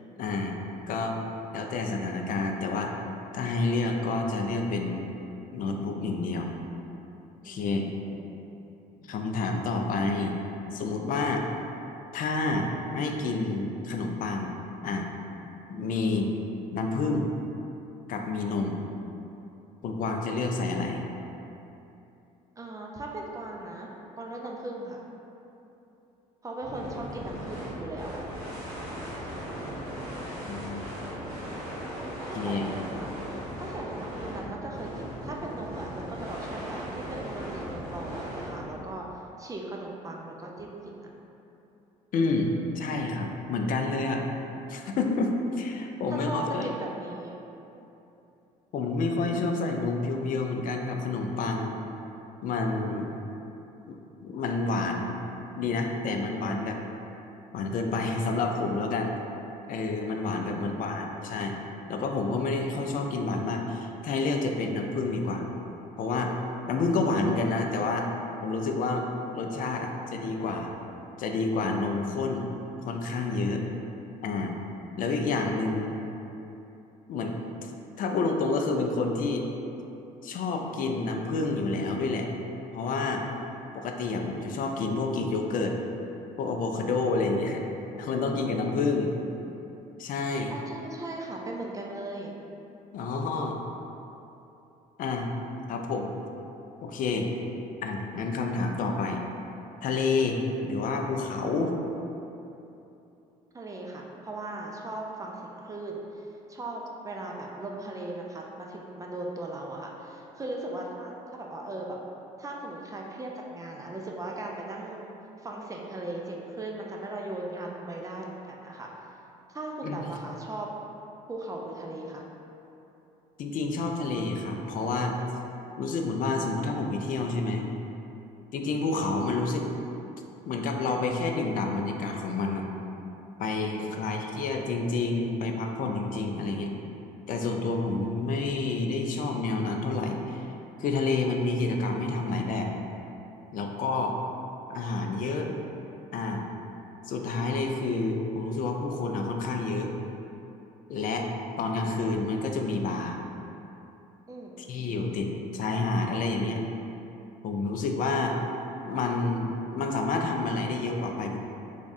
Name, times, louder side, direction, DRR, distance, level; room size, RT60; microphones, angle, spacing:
voice 1, 0.2-0.6 0.9-1.2 1.5-2.9 3.3-5.1 5.5-6.5 7.4-7.8 9.0-10.4 10.7-11.4 12.1-14.6 14.8-15.1 15.7-16.3 16.7-17.3 18.1-18.8 19.8-21.1 30.3-30.8 32.3-32.6 42.1-44.2 44.7-46.7 48.7-51.8 52.4-53.2 53.9-55.2 55.6-56.8 57.5-59.2 59.7-61.5 61.9-65.5 66.0-66.3 66.7-68.1 68.4-70.7 71.2-72.5 72.9-73.6 74.2-74.6 75.0-76.0 77.1-77.4 78.0-79.5 80.2-82.3 82.7-83.2 83.7-85.8 86.4-87.6 88.0-89.1 90.0-90.5 92.9-93.6 95.0-95.3 95.7-96.1 96.8-97.3 97.8-99.2 99.8-101.7 119.8-120.0 123.4-125.2 125.8-127.7 128.5-129.7 130.5-132.7 133.4-136.7 137.3-140.5 140.8-142.7 143.5-144.2 144.7-145.5 146.1-146.4 147.1-149.9 150.9-151.3 151.6-153.2 154.6-156.6 157.4-158.4 158.9-161.4, left 3 dB, 55° left, 3 dB, 0.5 m, -29 dB
voice 2, 7.4-8.4 22.6-23.9 24.2-25.0 26.4-28.2 32.2-33.1 33.6-39.1 39.4-41.1 46.1-47.4 60.3-61.0 88.9-89.6 90.5-92.3 103.5-112.0 112.4-115.1 115.4-118.9 119.5-120.7 121.3-122.2 133.8-134.1 154.3-154.6, right 2 dB, 20° right, -1 dB, 0.6 m, -38 dB
sound 1, 26.6-38.8, equal, 60° right, 1.3 m, -38 dB
3.5 x 2.4 x 4.1 m, 2.9 s
supercardioid pair, 75°, 17 cm